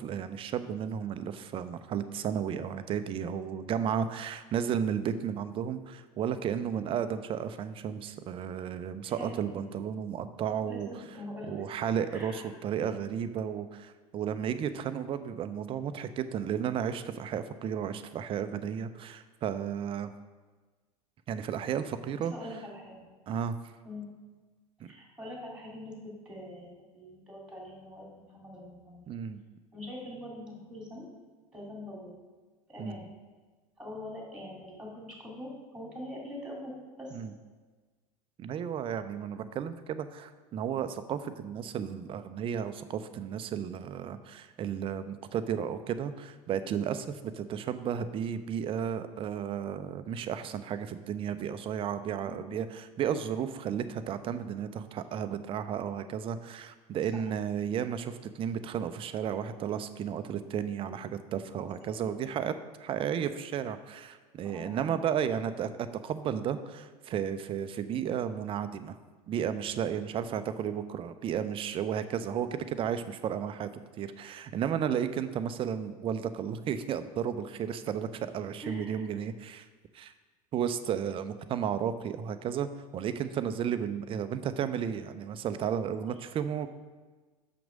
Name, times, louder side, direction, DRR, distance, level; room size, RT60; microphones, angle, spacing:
voice 1, 0.0-10.9 11.5-20.1 21.3-22.3 23.3-23.6 24.8-24.9 29.1-29.4 32.8-33.0 37.1-37.3 38.4-62.5 62.8-65.7 66.0-69.0 69.3-79.7 79.9-80.1 80.5-86.7, right 8 dB, 30° right, 11 dB, 0.5 m, -33 dB
voice 2, 9.0-9.7 10.6-10.8 11.1-11.6 12.1-12.5 22.3-23.1 23.8-24.1 24.8-25.9 26.2-29.1 29.7-31.1 31.5-32.1 32.7-33.1 33.8-37.2 52.2-52.5 61.8-62.2 64.5-65.0 78.6-79.0, left 1 dB, 5° right, -2 dB, 2.5 m, -43 dB
6.1 x 6.0 x 5.0 m, 1.3 s
figure-of-eight pair, 80°, 19 cm